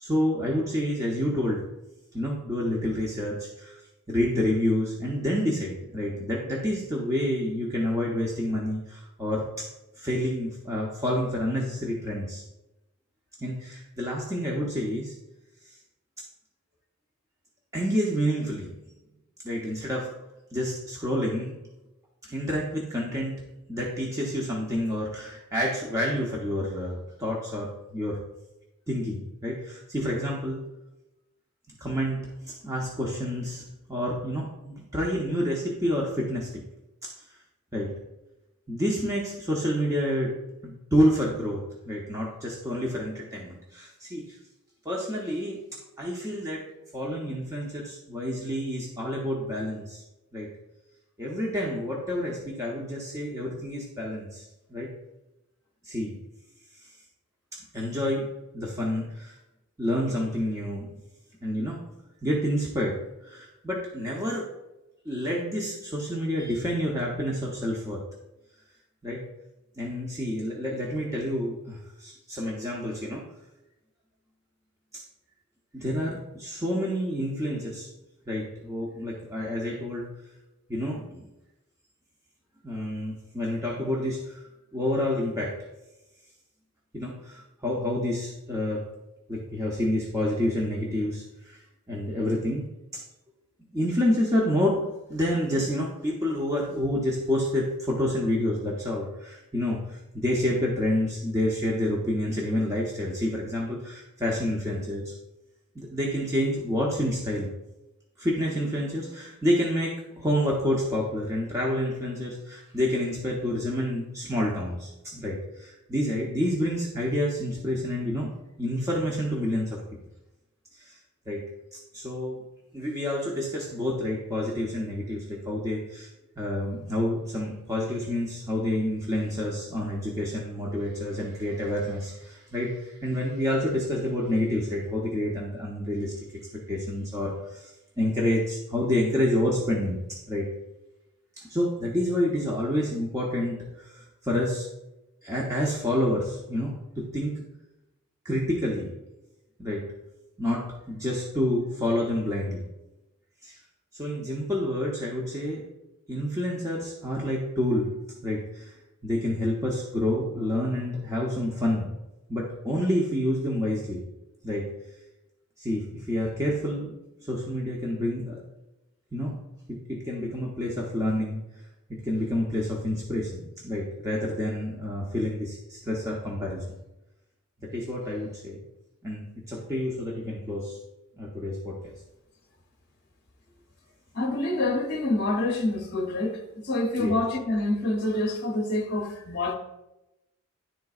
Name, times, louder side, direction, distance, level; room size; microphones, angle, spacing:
voice 1, 0.0-1.6 2.1-3.7 4.1-9.6 10.0-12.4 13.4-15.1 15.6-15.8 16.2-16.3 17.7-18.7 19.4-20.1 20.5-21.6 22.2-23.3 23.7-28.2 28.9-30.6 31.8-36.6 37.0-37.1 37.7-37.9 38.7-40.4 40.6-44.4 44.8-45.6 46.0-46.6 46.9-50.0 50.3-50.5 51.2-54.9 55.8-56.2 56.7-56.9 57.7-59.3 59.8-61.0 61.4-61.8 62.2-63.0 63.2-64.5 65.1-68.0 69.0-69.2 69.8-73.2 74.9-75.0 75.7-77.9 78.3-80.1 80.7-81.2 82.6-84.4 84.7-85.6 86.9-88.8 89.3-91.6 91.9-92.6 92.9-93.0 93.7-105.1 105.7-107.5 108.2-118.3 118.6-119.8 120.8-121.0 121.3-121.4 121.7-122.4 122.7-126.1 126.4-136.3 136.7-137.7 138.0-140.5 141.4-144.7 145.2-147.3 148.2-148.9 149.6-149.8 150.4-152.6 153.4-153.6 153.9-155.6 156.1-158.0 158.2-158.8 159.0-162.0 162.3-164.0 164.4-164.7 165.6-166.9 167.3-168.4 169.1-169.3 169.7-171.4 171.9-176.8 177.7-178.6 179.0-180.8 181.2-181.8 187.0-187.1, left 1 dB, 15° right, 0.7 m, -28 dB
voice 2, 184.1-189.5, left 2 dB, 50° left, 0.8 m, -27 dB
10.5 x 3.8 x 2.4 m
head